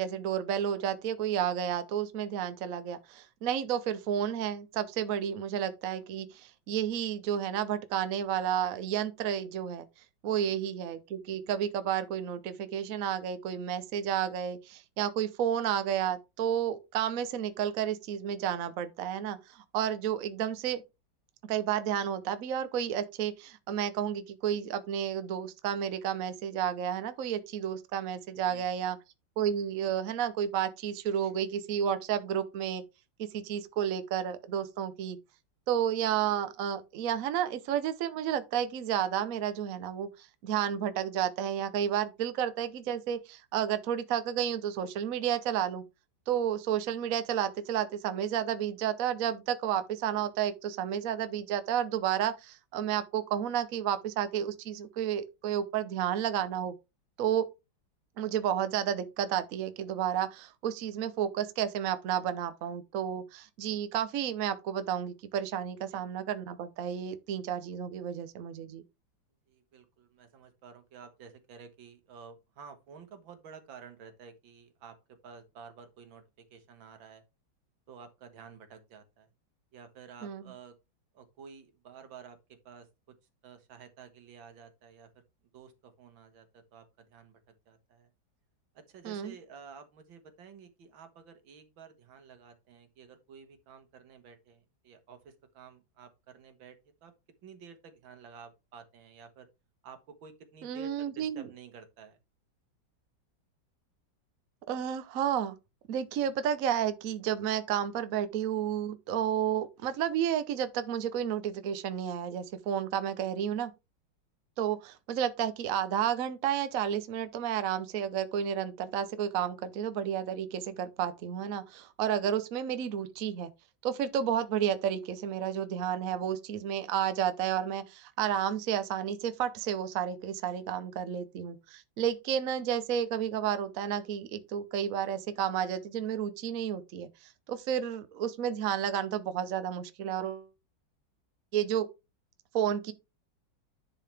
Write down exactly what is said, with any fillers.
जैसे डोरबेल हो जाती है, कोई आ गया तो उसमें ध्यान चला गया। नहीं तो फिर फ़ोन है सबसे बड़ी मुझे लगता है कि यही जो है ना भटकाने वाला यंत्र जो है, वो यही है क्योंकि कभी-कभार कोई नोटिफ़िकेशन आ गए, कोई मैसेज आ गए या कोई फ़ोन आ गया, तो काम में से निकल कर इस चीज़ में जाना पड़ता है ना? और जो एकदम से कई बार ध्यान होता भी है और कोई अच्छे मैं कहूँगी कि कोई अपने दोस्त का मेरे का मैसेज आ गया है ना, कोई अच्छी दोस्त का मैसेज आ गया या कोई अ, है ना, कोई बातचीत शुरू हो गई किसी व्हाट्सएप ग्रुप में, किसी चीज़ को लेकर दोस्तों की। तो या अ, या है ना, इस वज़ह से मुझे लगता है कि ज़्यादा मेरा जो है ना वो ध्यान भटक जाता है या कई बार दिल करता है कि जैसे अगर थोड़ी थक गई हूँ तो सोशल मीडिया चला लूँ। तो सोशल मीडिया चलाते-चलाते समय ज़्यादा बीत जाता है और जब तक वापस आना होता है, एक तो समय ज़्यादा बीत जाता है और दोबारा अ, मैं आपको कहूँ ना कि वापस आके उस चीज़ के के ऊपर ध्यान लगाना हो, तो मुझे बहुत ज़्यादा दिक्कत आती है कि दोबारा उस चीज़ में फ़ोकस कैसे मैं अपना बना पाऊँ। तो जी, काफ़ी मैं आपको बताऊँगी कि परेशानी का सामना करना पड़ता है ये तीन चार चीज़ों की वज़ह से मुझे। जी। जी, बिल्कुल, मैं समझ पा रहा हूँ कि आप जैसे कह रहे हैं कि अ, हाँ, फ़ोन का बहुत बड़ा कारण रहता है कि आपके पास बार-बार कोई नोटिफ़िकेशन आ रहा है, तो आपका ध्यान भटक जाता है। या फिर आप हुँ, अ अ, कोई बार-बार आपके पास कुछ अ, सहायता के लिए आ जाता है या फिर दोस्त का फ़ोन आ जाता है, तो आपका ध्यान भटक जाता है। अच्छा, हुँ, जैसे अ, आप मुझे बताएँगे कि आप अगर एक बार ध्यान लगाते हैं कि अगर कोई भी काम करने बैठे या ऑफ़िस का काम आप करने बैठे, तो आप कितनी देर तक ध्यान लगा पाते हैं? या फिर आपको कोई कितनी देर तक हुँ, जी। डिस्टर्ब नहीं करता है? अ, हाँ, देखिए पता क्या है कि जब मैं काम पर बैठी हूँ, तो मतलब ये है कि जब तक मुझे कोई नोटिफ़िकेशन नहीं आया, जैसे फ़ोन का मैं कह रही हूँ ना, तो मुझे लगता है कि आधा घंटा या चालीस मिनट तो मैं आराम से अगर कोई निरंतरता से कोई काम करती हूँ, तो बढ़िया तरीके से कर पाती हूँ, है ना? और अगर उसमें मेरी रुचि है, तो फिर तो बहुत बढ़िया तरीके से मेरा जो ध्यान है, वो उस चीज़ में आ जाता है और मैं आराम से, आसानी से, फट से वो सारे के सारे काम कर लेती हूँ। लेकिन जैसे कभी-कभार होता है ना कि एक तो कई बार ऐसे काम आ जाते हैं, जिनमें रुचि नहीं होती है, तो फिर उसमें ध्यान लगाना तो बहुत ज़्यादा मुश्किल है और ये जो फ़ोन की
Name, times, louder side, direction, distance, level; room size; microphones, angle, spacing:
voice 1, 0.0-9.9 10.2-20.8 21.4-29.0 29.4-32.8 33.2-35.2 35.7-45.8 46.3-56.7 57.2-57.4 58.2-68.8 80.2-80.4 89.0-89.3 100.6-101.5 104.7-105.5 105.9-113.7 114.6-123.5 123.8-140.5 141.5-141.9 142.5-142.9, right 9 dB, 55° right, 1.0 m, -31 dB
voice 2, 28.3-28.7 65.9-66.1 69.5-75.0 75.2-77.2 77.9-79.3 79.7-80.8 81.1-82.4 82.7-82.9 83.4-85.2 85.5-87.4 87.7-88.1 88.7-97.1 97.4-99.5 99.8-102.2, right 6 dB, 90° right, 2.1 m, -51 dB
10.5 x 4.8 x 3.3 m
omnidirectional pair, 2.1 m